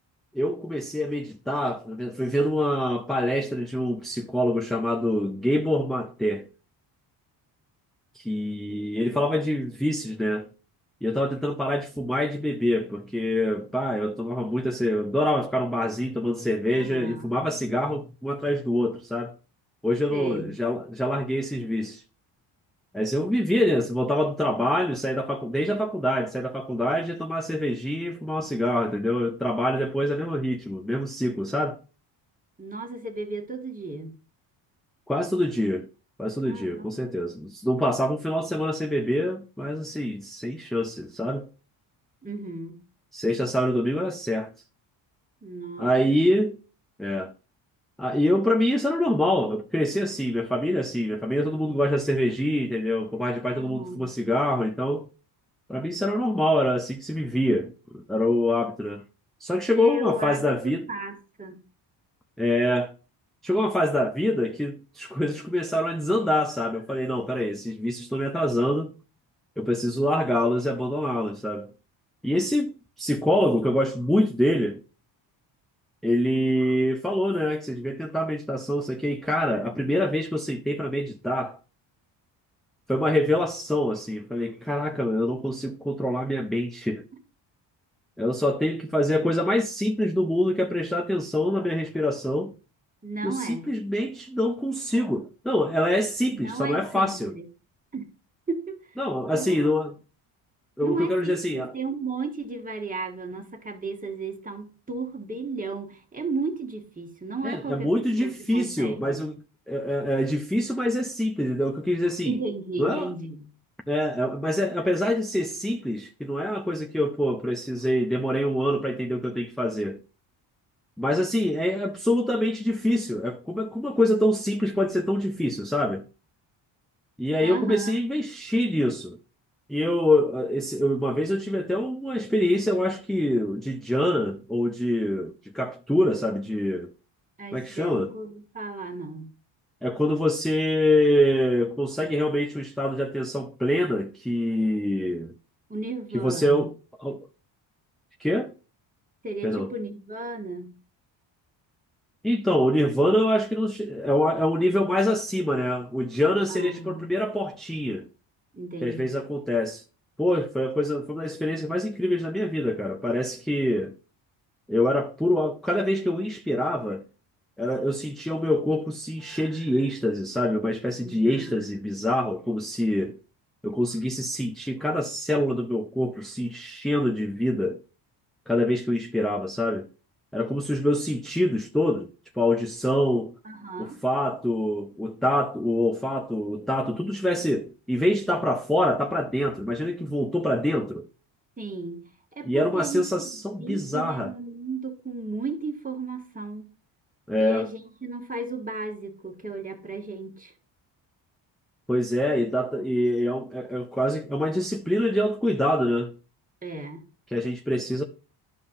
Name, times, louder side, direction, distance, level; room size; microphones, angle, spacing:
voice 1, 0.3-6.5 8.1-10.5 11.0-19.4 19.8-22.0 22.9-31.8 35.1-35.9 36.2-41.5 43.1-44.5 45.8-46.6 47.0-47.3 48.0-55.1 55.7-59.0 59.4-60.9 62.4-62.9 63.4-69.0 69.6-71.7 72.2-74.8 76.0-81.6 82.9-87.0 88.2-92.5 93.2-97.4 99.0-99.9 100.8-101.7 107.4-109.4 109.7-112.4 112.8-113.1 113.9-120.0 121.0-126.1 127.2-129.2 129.7-136.9 137.5-138.1 139.8-145.3 146.1-147.3 148.2-148.5 149.4-149.7 152.2-158.1 158.8-159.8 160.2-163.9 164.7-167.0 167.6-173.2 173.6-177.8 178.5-179.9 180.3-182.1 182.4-183.3 183.8-191.1 192.4-194.3 197.3-197.7 201.9-206.1 207.3-208.0, left 1 dB, ahead, 0.4 m, -25 dB
voice 2, 16.7-17.3 20.1-20.5 32.6-34.1 36.4-37.2 42.2-42.8 45.4-45.9 53.5-54.1 59.7-61.6 79.6-80.0 93.0-93.6 96.3-97.4 97.9-98.1 98.5-98.8 99.3-99.7 100.8-109.2 112.2-113.5 127.4-128.0 137.4-139.3 145.7-146.7 149.2-150.7 156.5-157.0 158.5-159.2 171.0-171.7 183.4-184.0 191.6-192.0 192.3-193.0 193.6-196.7 197.4-200.5 206.6-207.1, right 3 dB, 15° right, 1.4 m, -34 dB
11.5 x 5.3 x 2.6 m
cardioid pair, 85°, 47 cm